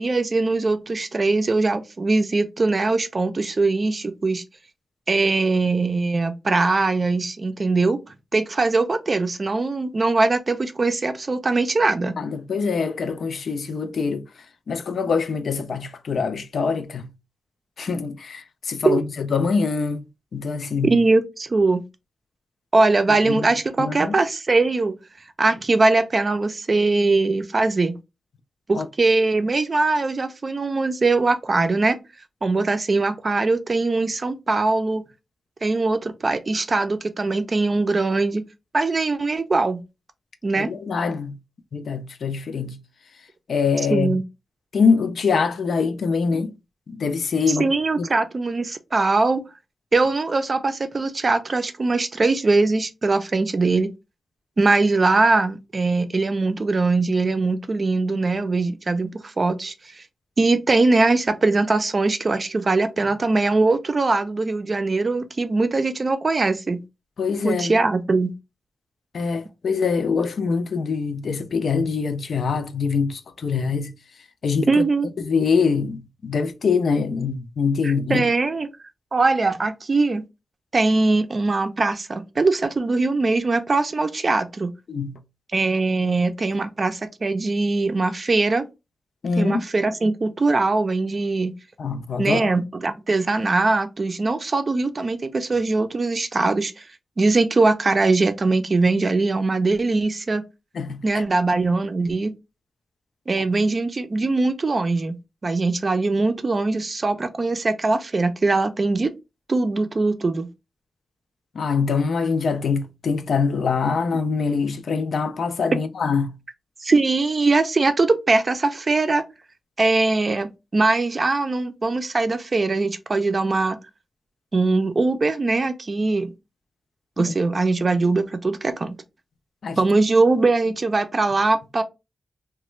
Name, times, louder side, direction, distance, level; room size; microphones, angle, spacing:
voice 1, 0.0-4.4 5.1-8.0 8.3-12.2 18.8-19.0 20.8-21.9 22.7-24.9 25.4-28.0 28.7-32.0 32.4-35.0 35.6-38.4 38.7-39.8 40.4-40.7 43.9-44.2 47.5-49.4 49.9-53.9 54.6-60.0 60.4-66.8 67.4-68.3 74.7-75.1 77.8-78.7 79.1-80.2 80.7-84.7 85.5-88.6 89.4-91.6 92.2-96.9 97.2-100.4 101.0-102.3 103.3-109.1 109.5-110.5 116.8-119.2 119.8-123.8 124.5-126.3 127.2-129.0 129.8-131.8, right 3 dB, 40° right, 0.4 m, -21 dB
voice 2, 12.2-14.2 14.7-17.1 17.8-20.0 20.3-21.0 23.3-23.4 23.8-24.2 28.7-28.9 40.6-41.4 41.7-42.8 43.5-44.2 44.7-46.5 46.9-47.7 48.0-48.1 67.2-67.7 69.1-73.9 74.4-74.8 75.2-78.2 84.9-85.2 89.2-89.6 91.8-92.5 100.7-101.2 111.5-116.3 127.2-127.3 129.6-129.8, left 5 dB, 75° left, 0.4 m, -24 dB
3.0 x 2.1 x 3.1 m
wide cardioid pair, 100°, 0 cm